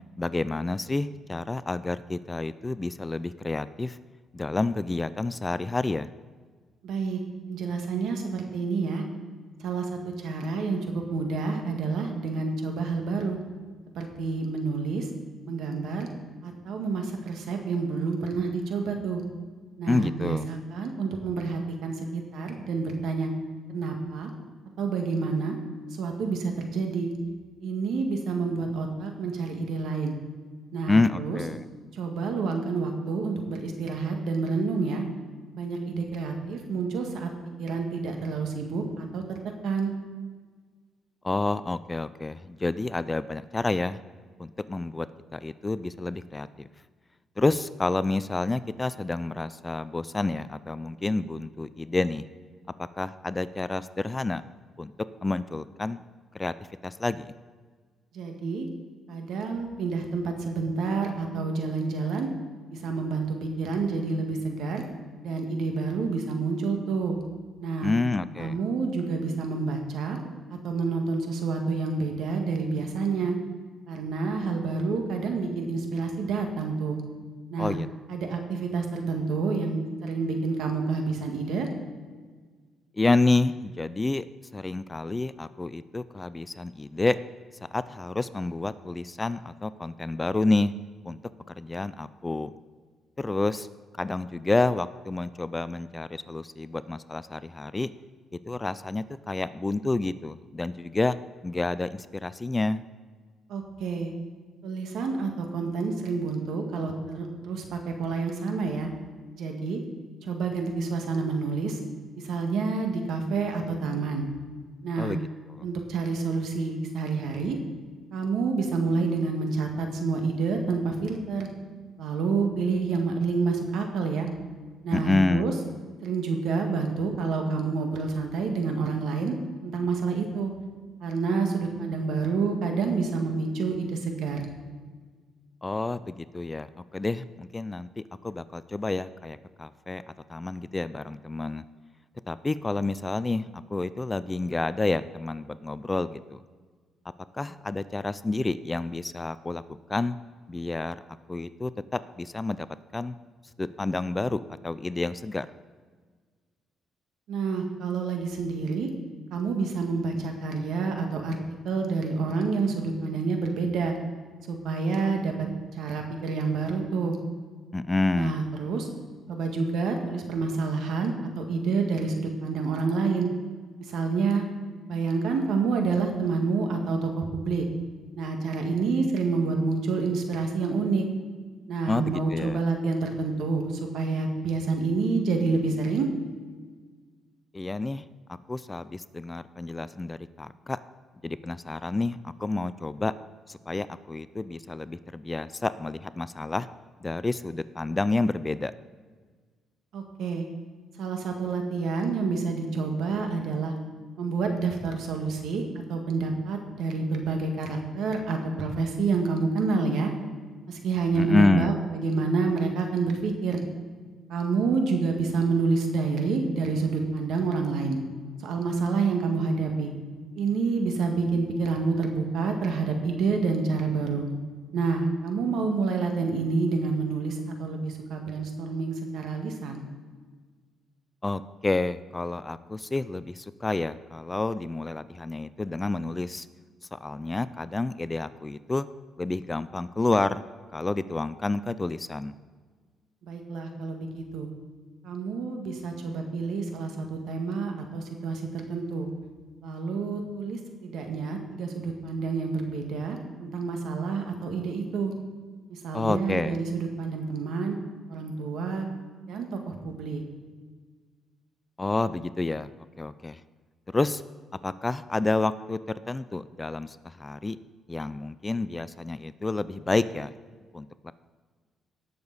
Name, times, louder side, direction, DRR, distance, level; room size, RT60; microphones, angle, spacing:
voice 1, 0.2-4.0 4.3-6.1 19.9-20.5 30.9-31.7 41.2-44.0 44.4-45.1 45.3-46.7 47.4-52.3 52.8-54.4 54.8-54.9 55.2-56.0 56.3-56.5 56.8-57.3 67.8-68.6 77.6-77.9 83.0-84.2 84.5-87.2 87.6-90.7 91.0-91.2 91.6-92.5 93.2-93.7 94.0-97.9 98.5-101.2 101.4-102.8 115.0-115.2 124.9-125.5 135.6-140.0 140.3-141.6 142.3-146.4 147.3-149.6 149.9-150.2 150.5-151.0 151.3-152.7 152.9-153.1 153.6-155.5 167.7-168.4 181.9-182.6 187.5-188.0 188.5-190.8 191.2-193.1 193.5-196.7 197.0-198.7 211.1-211.7 231.2-236.5 236.9-238.9 239.2-240.4 240.7-242.3 255.9-256.6 261.8-262.7 263.0-263.4 263.9-264.2 264.6-265.8 266.1-267.6 267.9-270.3 270.7-271.1, left 2 dB, 20° left, 15 dB, 0.4 m, -29 dB
voice 2, 6.8-7.2 7.5-9.0 9.6-13.4 13.9-15.1 15.4-16.1 16.4-19.2 19.8-23.3 23.7-24.3 24.8-25.6 25.9-27.1 27.6-30.1 30.7-31.4 31.9-35.0 35.5-37.3 37.6-39.4 39.6-39.9 58.1-58.7 59.1-62.3 62.7-64.8 65.2-67.2 67.6-68.0 68.4-70.2 70.5-73.4 73.9-77.0 77.5-77.8 78.1-81.7 103.5-104.1 104.6-108.9 109.3-109.8 110.2-111.8 112.2-114.3 114.8-115.2 115.6-117.6 118.1-121.5 122.0-124.3 124.8-125.5 126.0-129.4 129.6-130.5 131.0-134.5 157.3-158.9 159.3-161.4 161.6-163.9 164.5-165.3 165.7-167.2 168.1-168.9 169.3-173.3 173.9-174.5 174.9-177.7 178.1-181.0 181.7-186.1 199.9-200.5 201.0-203.7 204.2-205.6 205.9-210.1 210.7-213.6 214.3-218.0 218.4-219.9 220.3-224.3 224.7-229.8 243.2-244.5 245.0-249.1 249.6-255.1 255.7-257.8 258.1-258.9 259.3-260.2, right 4 dB, 75° right, 4 dB, 1.7 m, -28 dB
18.0 x 6.8 x 4.1 m, 1.5 s
cardioid pair, 90°, 0 cm